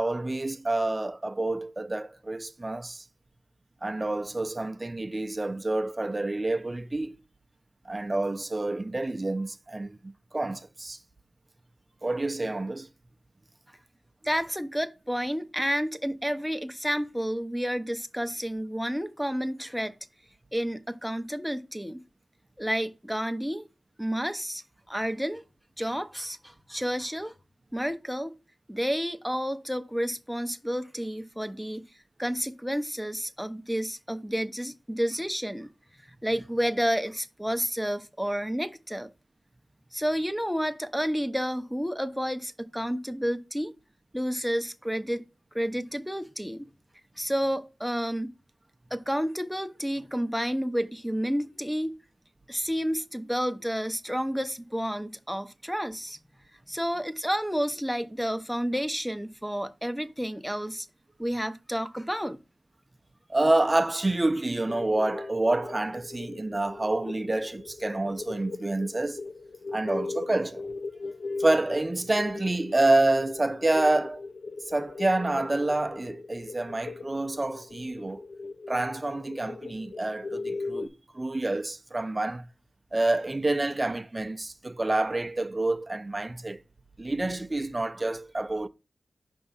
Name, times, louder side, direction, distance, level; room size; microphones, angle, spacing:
voice 1, 0.0-3.0 3.8-7.1 7.9-11.0 12.0-12.9 63.3-69.2 69.7-70.6 71.4-74.2 74.7-78.2 78.7-82.4 82.9-86.6 87.0-88.7, right 2 dB, 30° right, 0.7 m, -28 dB
voice 2, 14.2-20.0 20.5-22.0 22.6-23.7 24.0-24.6 24.9-25.4 25.8-27.3 27.7-28.3 28.7-31.9 32.2-35.7 36.2-39.1 39.9-43.7 44.1-45.2 45.5-46.7 47.2-48.3 48.9-52.0 52.5-56.2 56.7-60.9 61.2-62.4, equal, ahead, 0.8 m, -30 dB
sound 1, 64.7-80.9, left 3 dB, 65° left, 0.7 m, -39 dB
5.4 x 3.4 x 5.5 m
cardioid pair, 55°, 0 cm